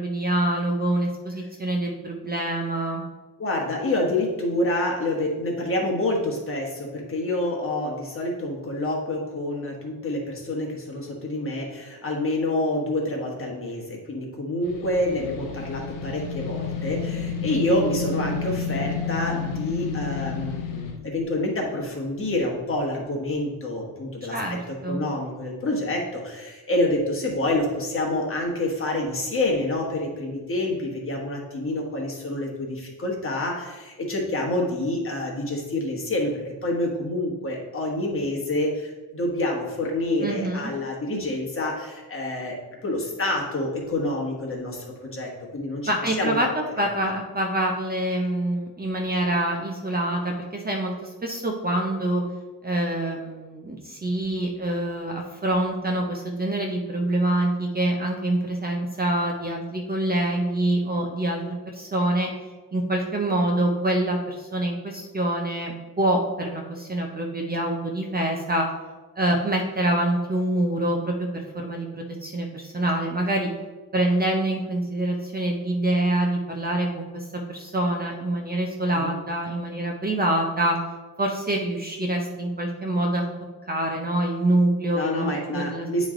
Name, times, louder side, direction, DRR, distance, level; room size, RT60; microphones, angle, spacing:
voice 1, 0.0-3.0 24.3-25.0 40.2-40.7 45.8-46.5 46.8-52.2 52.6-62.3 62.7-68.7 69.2-73.5 73.9-80.8 81.2-83.2 83.7-85.9, right 1 dB, 25° right, 1 dB, 0.6 m, -25 dB
voice 2, 3.4-24.4 24.7-45.9 46.2-46.4 46.8-46.9 78.9-79.2 84.9-86.1, left 1 dB, 35° left, -2 dB, 1.3 m, -27 dB
sound 1, 14.6-21.0, left 6 dB, 60° left, 0.7 m, -30 dB
9.3 x 3.2 x 3.7 m, 1.2 s
wide cardioid pair, 165°, 38 cm